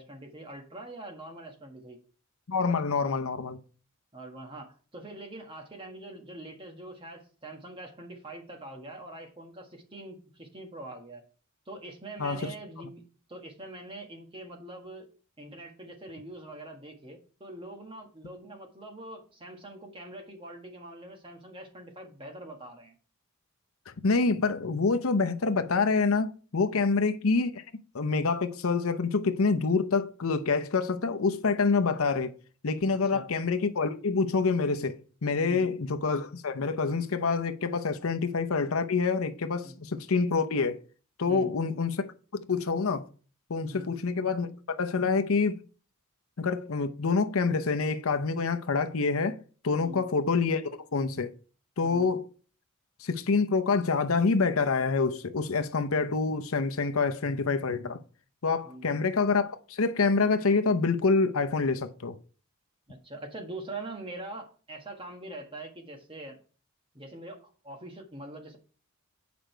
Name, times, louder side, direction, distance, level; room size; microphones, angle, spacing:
voice 1, 0.0-2.0 4.1-11.2 11.7-13.0 13.3-15.1 15.4-22.9 26.7-26.9 33.1-33.2 35.4-35.7 38.1-38.2 39.6-39.7 41.2-41.5 43.7-43.9 49.8-50.0 51.8-52.1 58.6-58.9 62.9-66.4 66.9-68.6, right 2 dB, 25° right, 1.6 m, -43 dB
voice 2, 2.5-3.6 12.2-12.5 24.0-27.6 27.9-32.3 32.6-35.0 35.2-40.8 41.2-42.1 42.3-43.0 43.5-45.6 46.4-49.4 49.6-51.3 51.8-52.3 53.0-58.0 58.4-62.2, left 4 dB, 75° left, 0.7 m, -27 dB
8.5 x 5.1 x 4.5 m
head